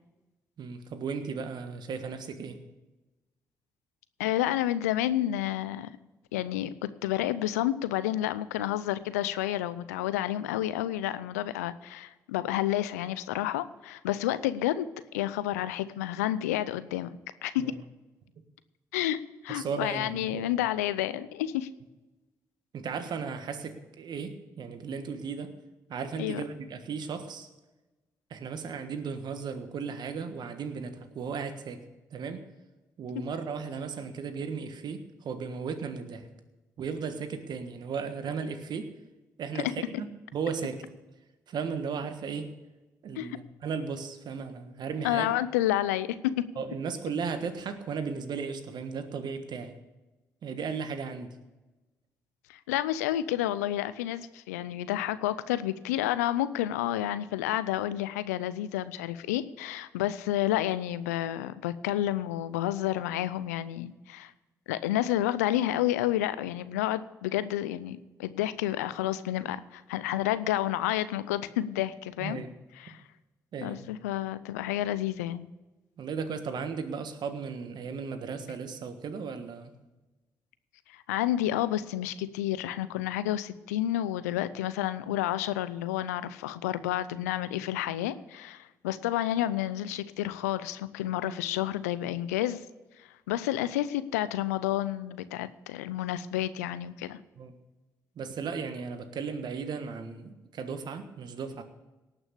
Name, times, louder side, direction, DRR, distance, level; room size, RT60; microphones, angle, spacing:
voice 1, 0.6-2.6 17.6-17.8 19.5-20.5 22.7-25.5 25.9-27.5 28.3-31.8 32.1-32.4 33.0-36.3 36.8-38.9 39.4-40.1 40.3-40.9 41.5-42.5 43.0-45.3 46.5-49.8 50.4-51.4 72.2-72.5 73.5-73.9 76.0-79.7 97.4-97.5 98.1-101.6, right 5 dB, 60° right, 9 dB, 1.5 m, -36 dB
voice 2, 4.2-5.9 6.3-6.7 7.0-14.9 15.1-17.6 18.9-19.2 19.4-21.7 26.2-26.4 43.2-43.3 45.0-46.4 52.5-64.3 64.7-72.4 72.8-73.0 73.6-75.5 80.9-92.6 93.0-97.2, left 13 dB, 90° left, 15 dB, 0.5 m, -30 dB
18.5 x 6.2 x 6.8 m, 1.1 s
hypercardioid pair, 45°, 8 cm